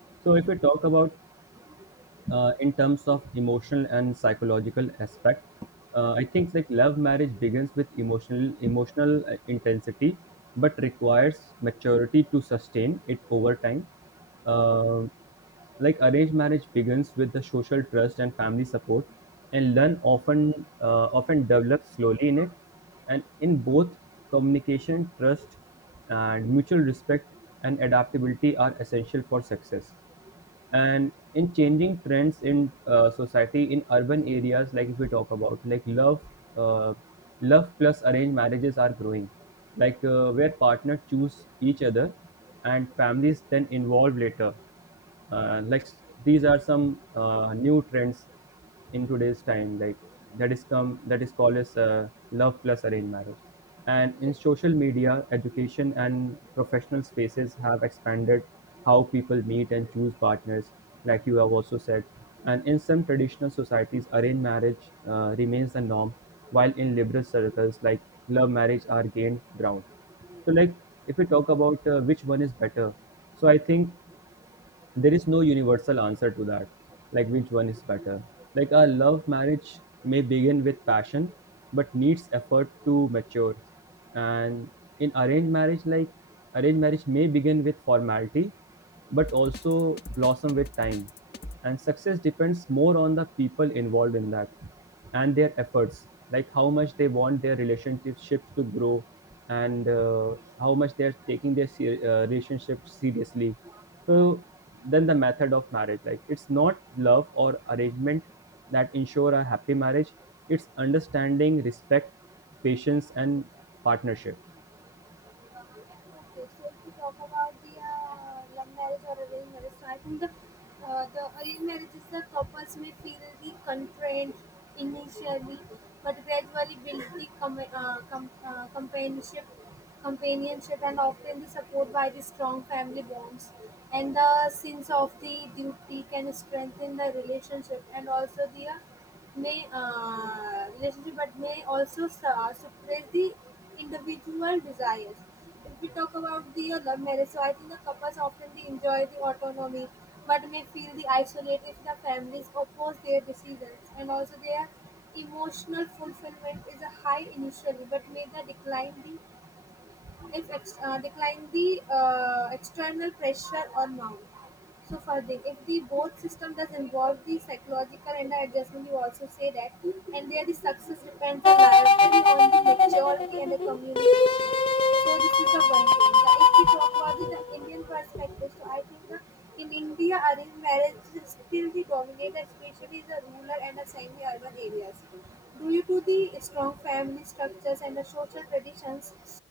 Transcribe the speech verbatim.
So if we talk about uh, in terms of emotional and psychological aspect, uh, I think like love marriage begins with emotional emotional uh, intensity, but requires maturity to sustain it over time. Uh, like arranged marriage begins with the social trust and family support, and learn often uh, often develops slowly in it. And in both, communication, trust, and mutual respect and adaptability are essential for success. And in changing trends in uh, society in urban areas, like if we talk about like love uh, love plus arranged marriages are growing, like uh, where partners choose each other and families then involve later. Uh, like s- these are some uh, new trends in today's time, like that is come that is called as uh, love plus arranged marriage. And in social media, education and professional spaces have expanded how people meet and choose partners, like you have also said. And in some traditional societies, arranged marriage uh, remains the norm, while in liberal circles, like love marriage are gained ground. So like if we talk about uh, which one is better, so I think there is no universal answer to that, like which one is better. Like a love marriage may begin with passion but needs effort to mature. And in arranged marriage, like arranged marriage may begin with formality but also blossom with time. And success depends more on the people involved in that and their efforts, like how much they want their relationships to grow, and uh, how much they're taking their se- uh, relationship seriously. So then the method of marriage, like it's not love or arrangement that ensure a happy marriage, it's understanding, respect, patience, and partnership. Okay, so if we talk about the uh, love marriage or arranged marriage, so I think the uh, the arranged marriage is the couples may feel the constraint initially, but gradually build the com- uh, com- uh, companionship, companionship, and often the support by the strong family bonds. And the sense of the duty can strengthen the relationship, and also the uh, may uh, relationship, but may also su- suppress the individual desires. If we talk about the uh, love marriage, so I think the couples often they enjoy the autonomy, but may feel the isolated if the families oppose their decisions, and also their emotional fulfillment is a high initially, but may the decline the if ex- uh, decline the uh, external pressure or mount. So further, if the both system does involve the psychological and the adjustment, you also say that, and there the success depends largely on the maturity and the communication. So this is the one thing. Now, if we talk about the, the Indian perspective, so I think the, in India, arranged marriage is still the dominant, especially in the rural and the semi-urban areas. Due to the strong family structures and the social traditions,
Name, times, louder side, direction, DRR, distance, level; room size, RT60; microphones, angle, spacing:
voice 1, 0.2-1.2 2.3-5.4 5.9-10.2 10.6-13.9 14.4-15.1 15.8-19.0 19.5-22.5 23.1-23.9 24.3-25.4 26.1-27.2 27.6-29.8 30.7-36.2 36.6-37.0 37.4-39.3 39.8-42.1 42.6-44.6 45.3-45.9 46.3-48.2 48.9-50.0 50.3-53.3 53.9-58.5 58.8-60.6 61.0-62.0 62.4-64.8 65.0-66.1 66.5-68.0 68.3-69.8 70.5-70.7 71.2-72.9 73.4-74.0 75.0-76.7 77.1-78.2 78.5-79.8 80.0-81.3 81.7-83.6 84.1-84.7 85.0-86.1 86.5-88.5 89.1-91.1 91.6-94.5 95.1-96.0 96.3-99.0 99.5-103.5 104.1-104.4 104.8-108.2 108.7-110.1 110.5-112.1 112.6-113.5 113.8-114.4, right 3 dB, 65° right, 1.0 m, -24 dB
Drum kit, 89.2-91.6, left 1 dB, 55° left, 2.3 m, -39 dB
voice 2, 117.0-117.5 117.8-118.4 118.8-119.4 119.8-120.2 120.8-121.9 122.1-123.1 123.7-124.3 124.8-125.6 126.0-129.2 130.0-131.4 131.7-132.1 132.4-133.3 133.9-138.8 139.4-142.5 142.9-143.3 143.8-145.1 146.0-147.5 148.0-148.3 148.6-149.9 150.3-151.6 151.9-153.2 153.5-153.6 154.0-154.7 155.2-156.1 156.4-159.2 160.3-164.2 164.9-166.1 166.4-169.1 169.4-170.7 171.2-174.3 175.1-178.3 178.6-178.8 179.1-179.2 179.6-180.9 181.5-182.4 182.9-184.9 185.6-186.3 186.5-189.0, right 2 dB, 15° right, 1.3 m, -31 dB
sound 1, 171.4-177.7 178.1-178.2, left 5 dB, 25° left, 0.3 m, -19 dB
open air
head